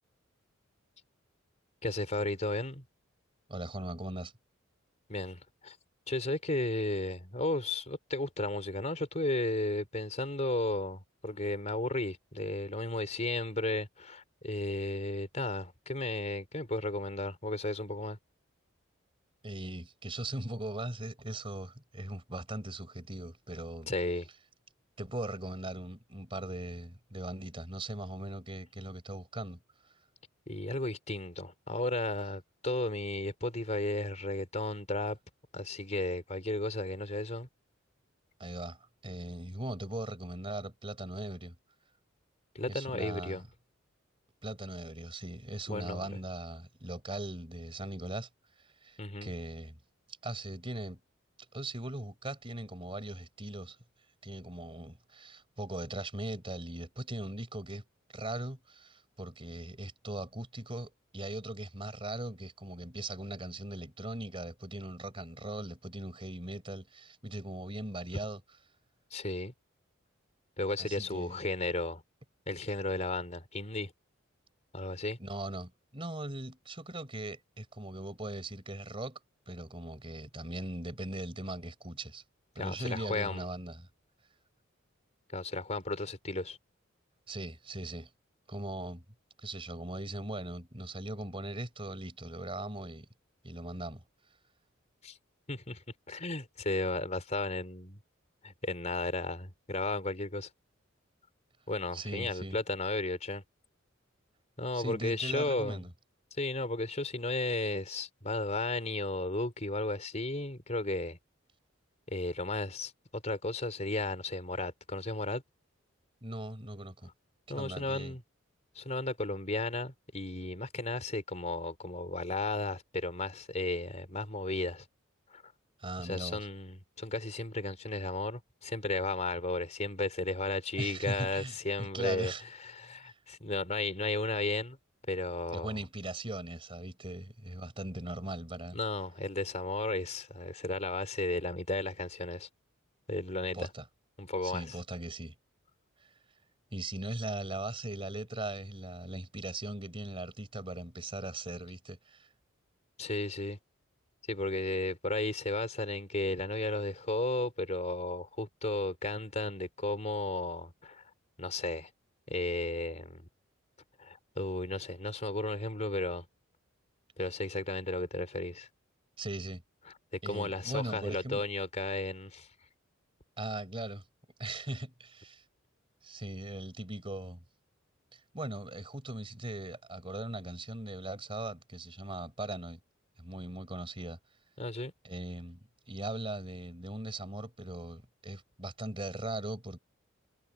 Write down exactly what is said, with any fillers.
¿Qué haces, Fabri? ¿Todo bien? Hola Juanma, ¿cómo andás? Bien. Che, ¿sabés que a vos, vos te gusta la música, ¿no? Yo estuve pensando, porque me aburrí de lo mismo de siempre. Eh, nada, ¿qué me, qué me puedes recomendar? Vos que sabés un poco más. Y que yo sé un poco más, e- eso es un- bastante subjetivo, pero Sí. te puedo recomendar un, un par de, de banditas, no sé más o menos qué, qué es lo que estás buscando. Y algo distinto. Ahora todo mi Spotify es reggaetón, trap, así que cualquier cosa que no sea eso. Ahí va. Eh, y bueno, te puedo recomendar Plátano Ebrio. Es Plátano ebrio. una... Plátano Ebrio, sí, es Buen una nombre. banda local de San Nicolás Ujú. que hace, tiene, o si vos los buscás, tienen como varios estilos, tiene como un poco de thrash metal y después tiene un disco que es raro porque es todo acústico y hay otro que es más raro que es como que empieza con una canción de electrónica, después tiene un rock and roll, después tiene un heavy metal, viste, como bien variado, Sí. Pero ¿cuál sería así su que género? El género de la banda. ¿Indie? ¿Algo así? no, no, no, el- yo creo que es como que vos podés decir que es rock, pero como que también depende del tema que escuches. Pero Claro, yo se la diría que es una juegan, banda. claro, se la juegan por otros estilos. Sí, sí, sí. Como, qué sé yo, como dicen, bueno, nos salió componer esto, listo, lo grabamos y, y lo mandamos. Se ba- basaban en, en nada, era, grababan cualquier cosa. Bueno, Sí, genial, sí. plátano ebrio, che. No, Sí, te, porque te la yo, recomiendo. sí, no, porque yo si no es Bad Bunny o Duki o algo así, creo que eh, lo más, otra cosa sería, no sé, Morat. ¿Conoces Morat? No, no conozco. ¿Qué No, es onda? una ¿Qué? banda, es una banda colombiana y más que nada hace como, como baladas, pero más, eh, más movidas. O Ah, sea, mira vos. son, son casi siempre canciones de amor. Siempre les va mal, pobre. Siempre se les va la chica, Claro, siempre... No, no hay, no hay una bien, es buena pero... inspiración esa, ¿viste? Es bastante normal para No, el desamor es, eh, será la base de la mitad de las canciones del planeta. posta. Un poco Sí, más. posta que sí. Y si no es la, la base de la letra, es la, la inspiración que tiene el artista para empezar a hacer, ¿viste? Sí, sí. Sí, porque por ahí se basan en que la novia los dejó, pero justo cantan de cómo, no sé, eh, uy, no sé, no se me ocurre un ejemplo, pero, pero sé exactamente a lo que te referís. Sí, sí. De cómo Y las bueno, hojas por del ejemplo, otoño caen. ah, claro. Sí, el típico. Bueno, eh, justo me hiciste acordar una canción de Black Sabbath que se llama Paranoid. Es muy, muy conocida. Ah, sí. Em, y habla de, de un desamor, pero es bastante raro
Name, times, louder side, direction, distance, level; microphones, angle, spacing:
voice 1, 1.8-2.8 5.1-5.8 6.1-18.2 23.9-24.3 30.5-35.2 35.5-37.5 42.5-43.4 45.7-46.0 49.0-49.3 69.1-69.5 70.6-72.0 72.5-73.9 74.7-75.2 82.6-83.5 85.3-86.6 95.0-95.2 95.5-98.0 98.4-100.5 101.7-103.4 104.6-105.8 106.4-111.2 112.1-115.4 117.5-118.2 118.7-124.8 125.3-125.4 126.0-132.3 132.7-134.8 135.1-135.8 138.7-142.5 143.1-143.7 144.2-144.8 153.0-153.6 154.3-161.0 161.4-161.9 162.3-163.3 164.0-166.3 167.2-168.7 170.2-172.5 184.6-184.9, left 2 dB, 35° left, 4.6 m, -34 dB
voice 2, 3.5-4.3 19.4-23.9 25.0-29.9 38.4-38.8 39.0-41.6 42.7-43.5 44.4-48.3 48.6-49.8 50.2-51.0 51.5-53.8 54.2-57.8 58.1-68.4 70.8-71.4 75.2-79.2 79.5-82.2 82.5-83.9 87.3-88.1 88.5-89.0 89.4-93.1 93.4-94.0 101.9-102.6 104.7-105.9 116.2-117.1 117.5-118.2 125.8-126.5 130.8-132.4 133.0-133.2 135.5-138.8 143.5-143.8 144.4-145.3 146.0-146.2 146.7-152.3 169.2-169.6 170.2-171.4 173.4-174.0 174.4-175.4 176.0-177.4 178.1-182.8 183.2-184.2 185.0-189.8, right 1 dB, 25° right, 4.1 m, -40 dB
head